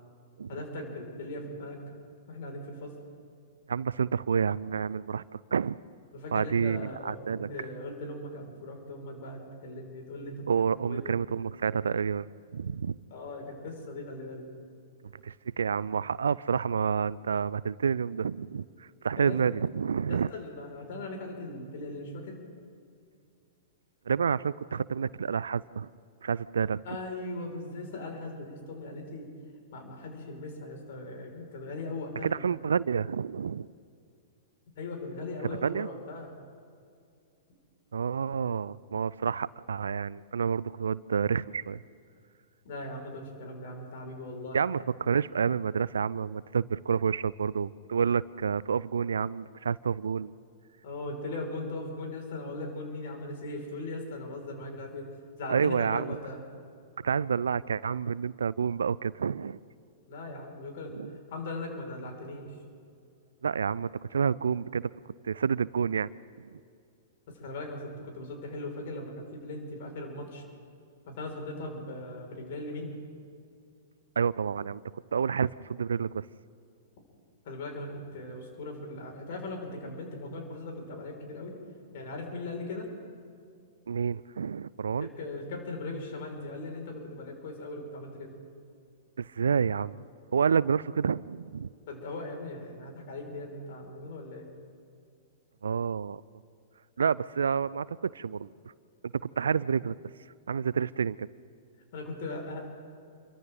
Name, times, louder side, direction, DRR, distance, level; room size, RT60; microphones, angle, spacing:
voice 1, 0.5-1.8 2.3-2.9 6.1-10.4 10.8-11.2 13.1-14.4 19.2-19.4 20.1-22.4 26.8-29.3 29.7-32.4 34.7-36.3 42.6-44.6 50.8-55.1 55.4-56.4 60.1-61.0 61.3-62.6 67.3-70.4 71.1-72.9 77.4-81.5 81.9-82.9 85.0-88.3 91.9-94.5 101.9-102.6, left 2 dB, 50° left, 1 dB, 5.6 m, -39 dB
voice 2, 3.7-5.8 6.3-7.5 10.5-12.3 12.5-13.0 15.2-18.7 19.0-20.3 24.1-25.9 26.2-27.0 32.2-33.7 35.6-35.9 37.9-41.8 44.5-50.3 55.5-56.2 57.0-59.6 61.0-61.1 63.4-64.9 65.2-66.1 66.4-66.5 74.2-74.8 75.1-76.2 83.9-85.1 89.2-90.0 90.3-91.7 95.6-96.2 97.0-98.5 99.2-99.9 100.5-101.3, right 6 dB, 70° right, 21 dB, 0.4 m, -29 dB
28.5 x 23.5 x 3.9 m, 2.3 s
figure-of-eight pair, 105°, 0 cm